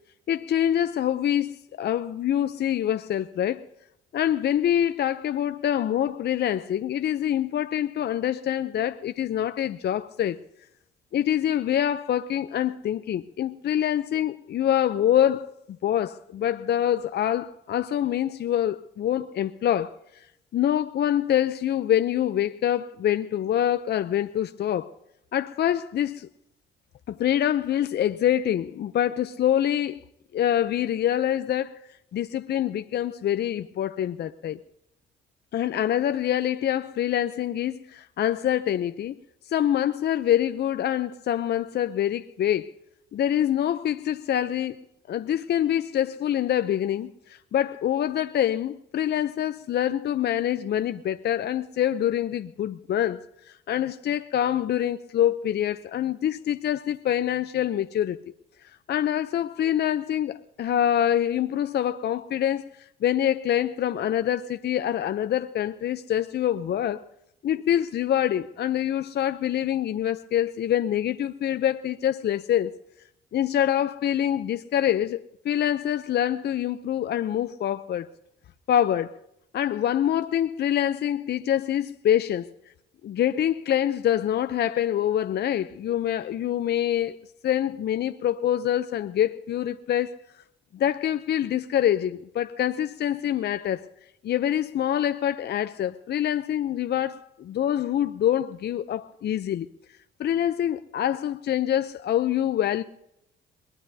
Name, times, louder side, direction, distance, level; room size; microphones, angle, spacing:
voice 1, 0.3-3.6 4.1-10.4 11.1-15.5 15.8-20.0 20.5-24.9 25.3-26.3 27.1-30.0 30.3-31.8 32.1-34.6 35.5-39.1 39.5-42.7 43.1-58.2 58.9-67.0 67.4-72.7 73.3-78.1 78.7-79.2 79.5-82.5 83.0-87.2 87.4-90.1 90.7-93.9 94.2-99.7 100.2-102.8, left 11 dB, 55° left, 0.6 m, -25 dB
22.5 x 18.5 x 2.8 m
cardioid pair, 90°, 20 cm